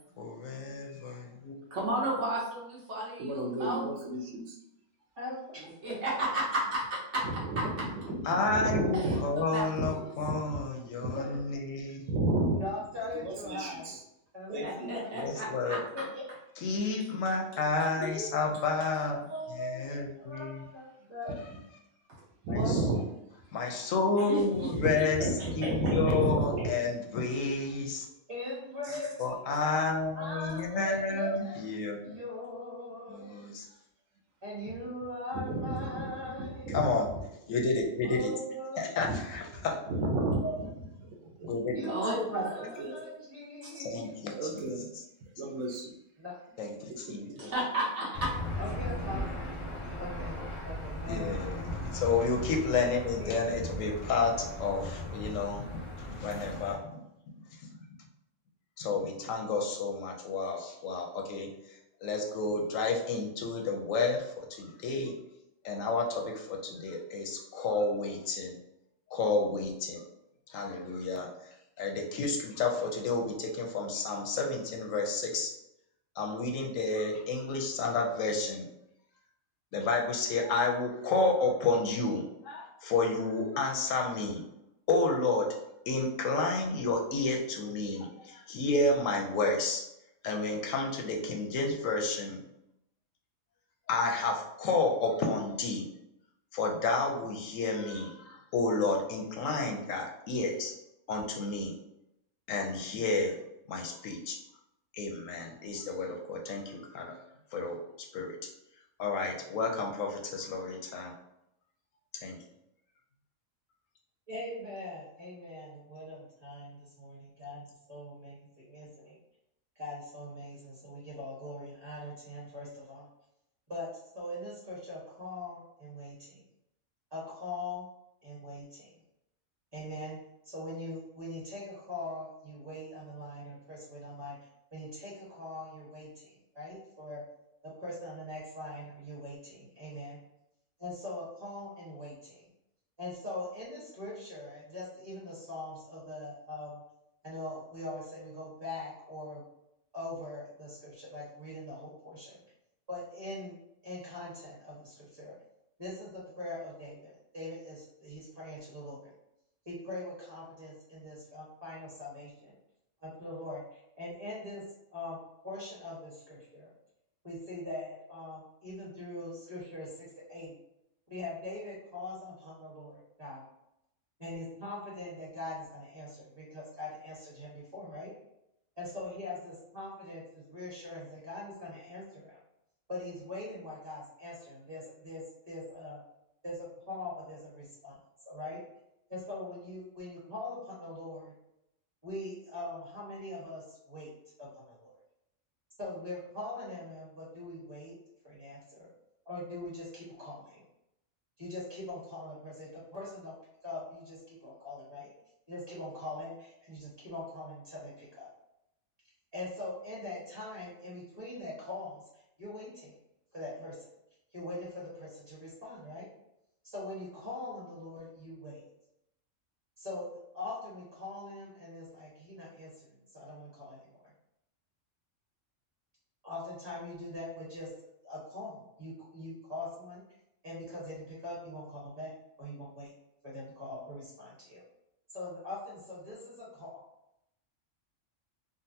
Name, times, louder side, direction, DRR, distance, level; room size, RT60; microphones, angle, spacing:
voice 1, 0.2-1.6 8.2-12.1 15.1-15.8 16.6-19.2 19.6-20.6 22.5-22.8 23.5-25.3 25.5-28.1 29.2-32.2 33.1-33.7 36.7-37.1 37.5-38.3 38.8-39.8 41.5-41.9 43.8-44.7 46.6-47.5 51.1-57.0 58.8-61.5 62.0-65.1 65.6-68.6 69.1-70.0 70.5-71.3 71.8-75.5 76.2-78.7 79.7-84.4 84.9-85.5 85.9-89.8 90.2-92.4 93.9-95.9 96.5-100.7 101.1-101.7 102.5-103.3 103.7-104.4 104.9-107.2 107.5-107.8 108.1-108.4 109.0-111.1 112.2-112.4, left 3 dB, 85° left, 2 dB, 1.0 m, -31 dB
voice 2, 1.7-3.9 5.8-7.2 8.9-9.2 9.5-10.1 14.5-15.8 24.2-24.7 25.0-25.1 25.4-25.9 28.9-29.0 41.8-42.4 43.6-43.7 47.4-48.3, right 1 dB, 65° right, -5 dB, 1.3 m, -33 dB
voice 3, 3.2-4.6 7.2-9.2 9.8-9.9 10.3-10.6 11.0-11.2 12.1-12.6 13.2-14.0 14.5-14.9 22.4-23.0 24.7-26.7 35.3-36.8 39.0-39.2 39.5-40.4 41.1-41.5 42.6-43.0 44.4-44.9 45.2-45.9 47.1-47.5, right 2 dB, 90° right, 1 dB, 1.0 m, -32 dB
voice 4, 5.2-5.7 11.1-11.4 12.5-13.9 14.3-15.0 15.9-16.2 17.6-18.3 19.3-21.4 22.5-22.7 28.3-29.5 30.1-31.6 32.0-33.5 34.4-36.8 37.9-38.9 40.4-40.7 41.7-44.4 46.2-46.3 48.6-49.5 49.8-51.2 53.2-53.3 114.3-119.2 119.7-123.1 123.7-123.9 124.1-126.4 127.1-127.8 128.2-128.9 129.7-130.2 130.4-134.4 134.7-137.2 137.6-140.2 140.8-142.5 143.0-146.8 147.2-149.4 149.9-152.4 152.9-153.5 153.8-155.3 155.8-159.0 159.6-162.5 163.0-164.6 164.9-166.7 167.2-170.5 171.1-173.4 174.2-178.1 178.8-182.4 182.9-186.0 186.4-188.0 188.2-188.6 189.1-191.3 192.0-194.1 194.4-195.0 195.8-198.0 198.2-198.9 199.2-200.6 201.4-203.3 203.6-205.1 205.5-208.3 209.3-212.0 212.4-213.0 213.3-213.7 214.3-216.1 216.6-218.6 219.8-222.7 223.1-224.1 226.2-227.7 228.0-230.0 230.4-232.1 232.4-232.9 233.2-234.6 235.1-236.8, left 2 dB, 20° right, -6 dB, 1.2 m, -41 dB
Aircraft / Engine, 48.1-56.7, left 1 dB, 45° left, 0.6 m, -38 dB
3.8 x 2.0 x 2.7 m, 0.83 s
omnidirectional pair, 1.3 m